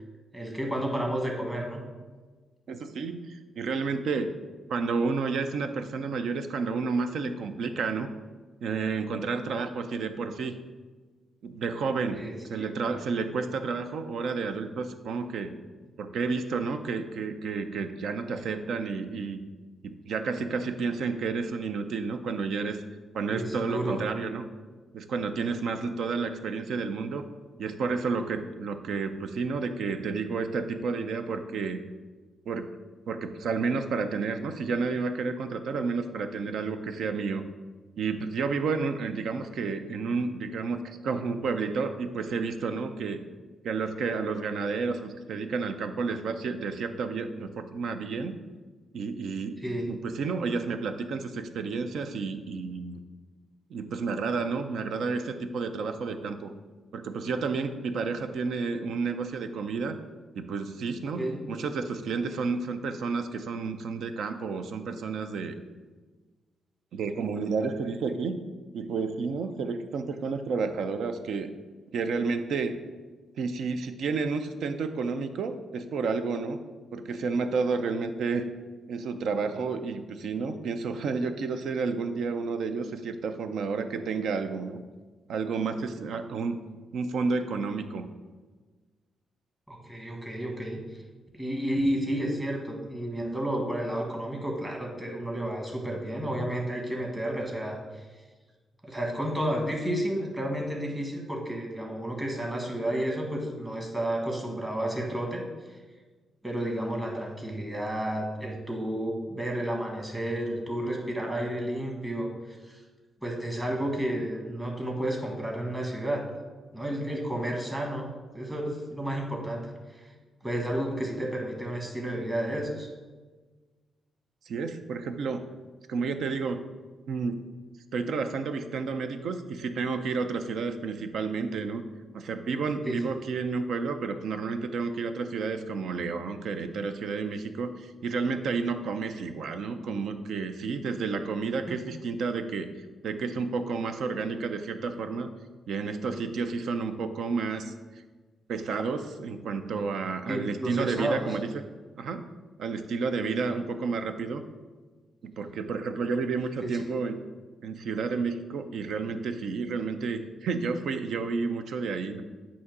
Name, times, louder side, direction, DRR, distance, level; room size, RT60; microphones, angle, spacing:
voice 1, 0.3-1.8 12.1-12.7 23.3-24.0 49.6-49.9 61.2-61.4 89.7-90.8 91.3-98.0 98.8-105.4 106.4-112.8 113.2-116.3 116.7-118.1 118.3-120.0 120.4-122.9 132.8-133.1 141.7-141.8 150.3-151.4 156.6-156.9, right 1 dB, 15° right, 0 dB, 1.4 m, -31 dB
voice 2, 2.7-4.3 4.7-8.1 8.6-10.6 11.4-12.2 12.5-15.5 16.0-19.4 19.8-22.8 23.1-24.4 24.9-27.2 27.6-31.8 32.5-32.7 33.1-37.5 38.0-43.2 43.6-48.4 48.9-49.6 49.9-53.0 53.7-56.5 56.9-60.0 60.3-65.6 66.9-68.4 68.7-71.5 71.9-72.7 73.4-76.6 76.9-78.4 78.9-84.8 85.3-86.6 86.9-88.1 124.5-125.5 125.9-126.6 127.1-127.4 127.9-131.8 132.1-142.7 143.0-145.3 145.7-147.7 148.5-151.5 152.0-152.3 152.6-154.4 155.2-157.2 157.6-162.2, right 4 dB, 75° right, 9 dB, 0.5 m, -31 dB
8.3 x 2.8 x 6.0 m, 1.3 s
cardioid pair, 120°, 0 cm